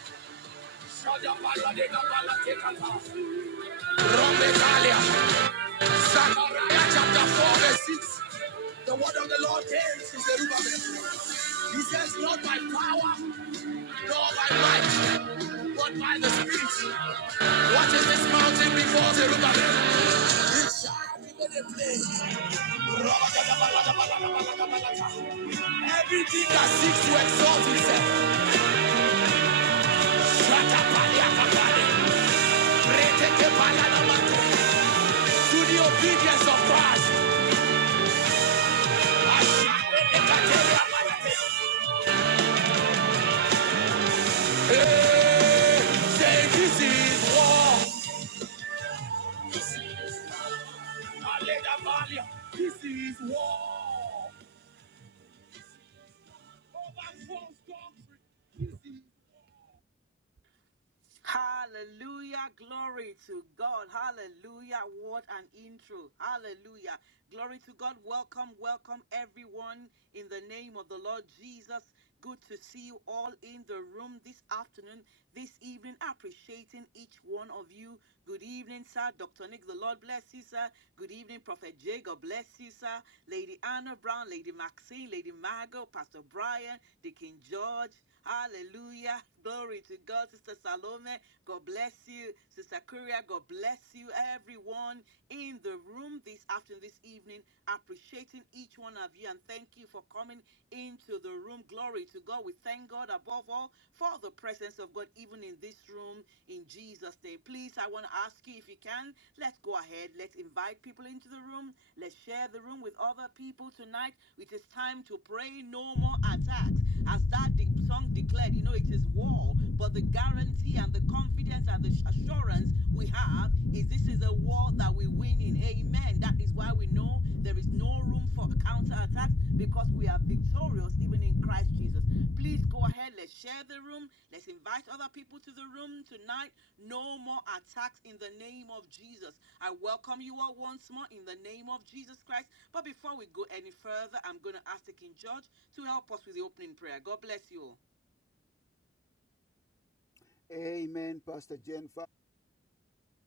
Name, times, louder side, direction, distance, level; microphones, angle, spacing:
voice 1, 0.0-54.3 55.5-55.6 56.7-57.9 58.6-59.0, right 7 dB, 55° right, 0.4 m, -24 dB
voice 2, 61.2-67.0 67.3-71.8 72.2-75.0 75.3-78.0 78.3-88.0 88.2-100.4 100.7-129.3 129.6-136.5 136.8-145.5 145.7-147.8, right 3 dB, 85° right, 5.0 m, -40 dB
sound 1, 116.0-132.9, left 3 dB, 80° left, 0.8 m, -28 dB
voice 3, 150.5-152.1, equal, 20° left, 5.5 m, -40 dB
head